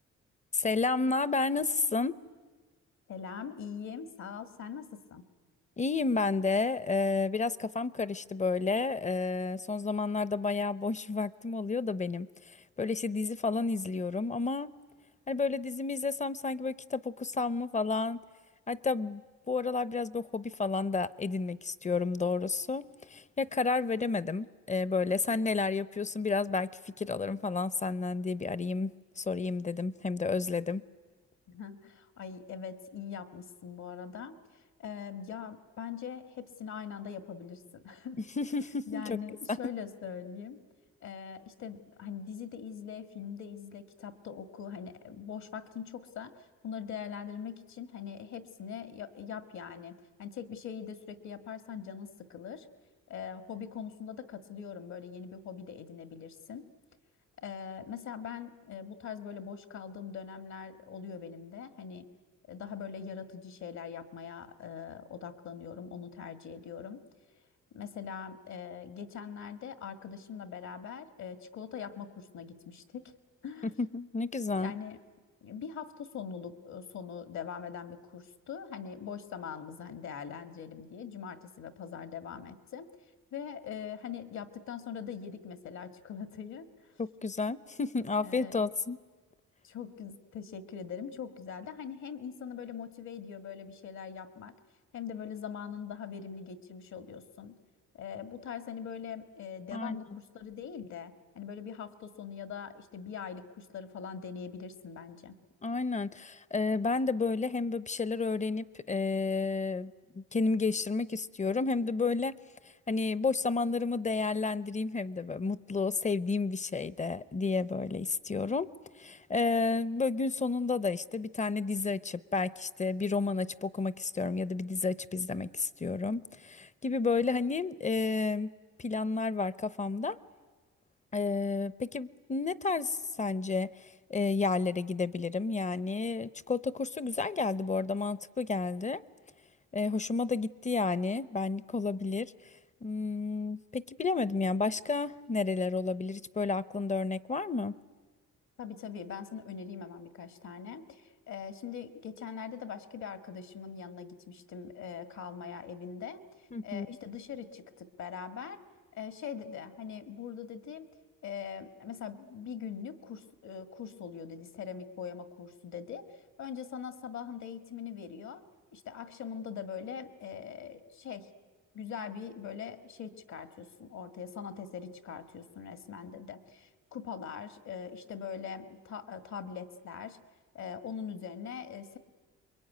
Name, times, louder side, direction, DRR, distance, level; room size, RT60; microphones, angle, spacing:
voice 1, 0.5-2.2 5.8-14.7 15.3-18.2 18.7-19.2 19.5-22.8 23.1-26.7 27.0-30.8 38.4-39.2 39.5-39.6 73.8-74.7 87.0-89.0 99.7-100.0 105.6-112.4 112.9-118.7 119.0-128.5 128.8-130.2 131.1-139.0 139.7-142.3 142.8-147.8 156.5-156.9, left 4 dB, 25° left, 18 dB, 0.7 m, -31 dB
voice 2, 3.1-5.2 31.5-38.2 38.9-40.6 41.0-46.3 46.6-49.9 50.2-52.7 53.1-56.7 57.4-62.0 62.5-67.0 67.7-73.1 73.4-73.7 74.5-75.0 75.4-82.9 83.3-86.7 88.2-88.5 89.6-94.5 94.9-97.6 97.9-105.4 148.6-158.6 158.9-160.9 161.2-166.0 166.4-168.4 168.7-171.3 171.7-180.2 180.5-182.0, left 7 dB, 65° left, 10 dB, 1.9 m, -42 dB
27.5 x 22.5 x 9.5 m, 1.4 s
cardioid pair, 90°, 30 cm